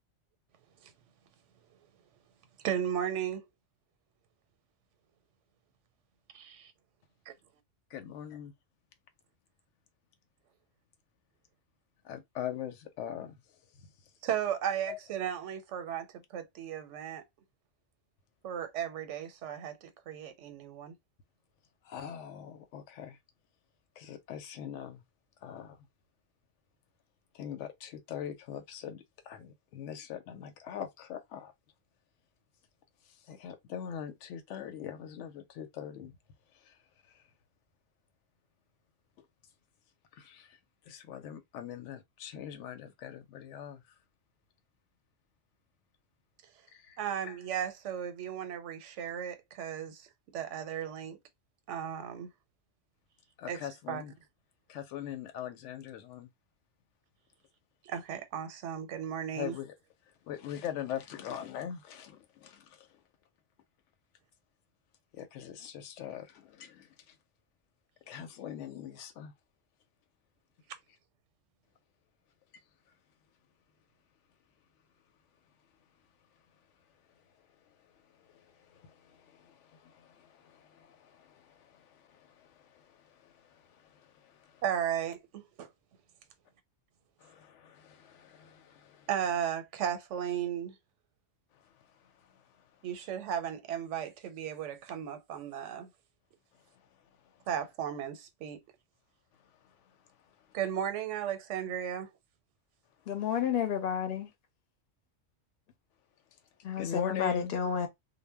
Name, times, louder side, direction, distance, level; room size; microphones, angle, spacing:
voice 1, 2.6-3.4 6.3-6.7 7.3-7.4 14.2-17.2 18.4-20.9 47.0-50.1 50.3-51.2 51.7-52.3 53.5-53.6 53.9-54.0 57.9-59.5 84.6-85.7 89.1-90.8 92.8-95.9 97.5-98.6 100.5-102.1, right 9 dB, 85° right, 0.9 m, -35 dB
voice 2, 7.9-8.5 12.0-13.4 13.7-13.9 14.9-15.0 21.8-23.2 24.0-25.0 25.4-25.8 27.3-31.5 33.0-36.2 36.5-37.2 39.2-39.3 40.1-40.6 40.8-44.0 46.7-47.0 47.3-47.4 53.4-54.1 54.7-56.3 59.3-59.7 60.1-63.0 65.1-67.2 68.1-69.3 77.1-84.6 87.2-89.1 91.5-92.9 96.5-97.5 99.3-100.6 106.8-107.5, left 9 dB, 85° left, 0.9 m, -43 dB
voice 3, 103.1-104.3 106.6-107.9, left 7 dB, 55° left, 0.7 m, -31 dB
2.1 x 2.0 x 3.3 m
omnidirectional pair, 1.2 m